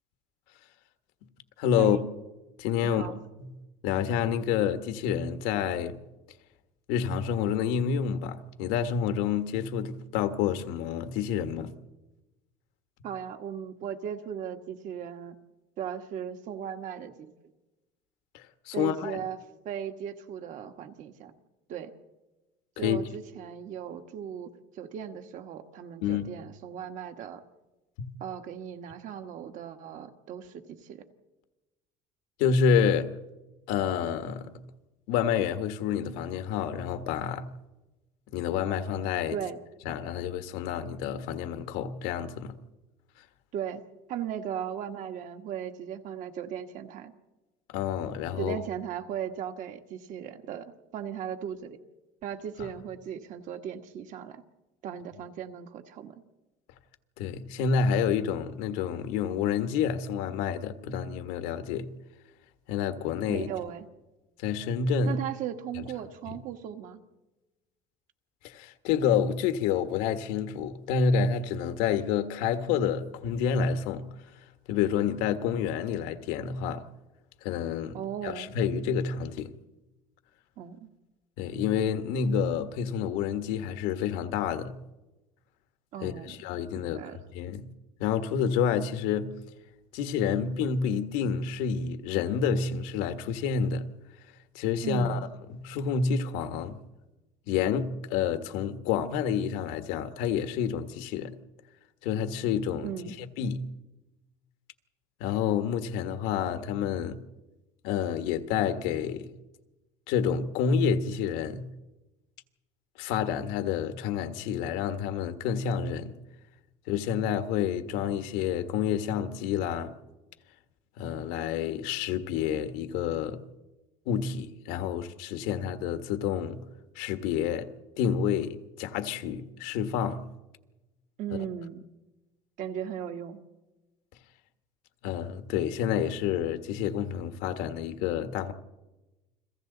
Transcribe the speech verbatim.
Hello，嗨，今天我们你好。聊一下那个机器人在日常生活中的应用吧。你在生活中接触到过什么机器人吗？好呀，我们我接触的机器人主要是送外卖的机器人，在一送外卖些非接触的环境下，对，就之可以，前有住酒店的时候，他们酒嗯，店送外卖的，呃，给你拿上楼的都是机器人。就是呃，外卖员会输入你的房间号，然后把你的外卖放在机器对人上，然后它就会送到你的房间门口，这样子吗？对，他们那个外卖员会直接放在酒店前台，嗯，然酒店后前台会交给机器人的，放进他的肚子里，然后机器人会自己乘坐电梯上来，到你的房间门口敲门。对，现在还有一种那种用无人机来送外卖的，不知道你有没有了解？现在国内没有哎，在深圳那他是比通过较常见。窗户送吗？这个我具体的我不太清楚，但是感觉它只能在一个开阔的空间来送。就比如说你在公园里来点的话，可能比较适哦配于这个场景。哦，对，因为那个配送的无人机还是非常大的，所以它哦，需要一定的空明白了。间。然后除此之外，其实机器人并不一定是以人的形式来出现的。其实像嗯数控机床，严呃从广泛的意义上来讲，它也是一种机器人，就是它是一种机嗯械臂。然后目前的话，他们呃也在给这种工业机器人发展它的传感器，来让它们更像人。就是现在会装一些工业相机啦，呃，来识别一个物体，然后实现它的自动识别、定位、夹取、释放。嗯，感觉很有用。呃，对，现在也是机械工程发展的一个大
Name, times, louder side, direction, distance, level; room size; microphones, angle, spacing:
voice 1, 1.6-2.0 2.6-3.1 3.4-3.5 3.8-6.0 6.9-11.7 18.3-19.2 22.8-23.0 26.0-26.3 28.0-28.1 32.4-33.2 33.7-34.6 35.1-37.5 38.3-39.4 39.8-42.6 47.7-48.6 57.2-61.9 62.7-63.5 64.4-65.2 66.3-66.4 68.4-74.1 74.7-76.9 77.4-78.0 78.2-79.5 81.4-84.8 86.0-87.0 87.3-87.7 88.0-89.4 89.9-93.9 94.5-95.2 95.5-96.8 97.5-101.3 102.0-103.7 105.2-107.2 107.8-109.3 110.1-111.7 113.0-116.2 116.9-119.9 121.0-123.4 124.0-126.6 126.9-127.7 128.0-130.3 131.3-131.4 135.0-138.5, left 7 dB, 80° left, 1.5 m, -29 dB
voice 2, 2.8-3.2 13.0-15.3 15.8-17.3 18.7-19.4 19.6-21.3 21.7-21.9 22.8-27.4 28.2-31.1 39.3-39.6 43.5-43.8 44.1-47.1 48.4-51.8 52.2-54.4 54.8-56.2 63.3-63.8 65.0-67.0 77.9-78.5 80.6-80.9 85.9-86.3 86.7-87.2 94.8-95.2 102.8-103.1 131.2-131.8 132.6-133.4, right 9 dB, 55° right, 1.7 m, -37 dB
30.0 x 22.5 x 4.0 m
cardioid pair, 140°, 16 cm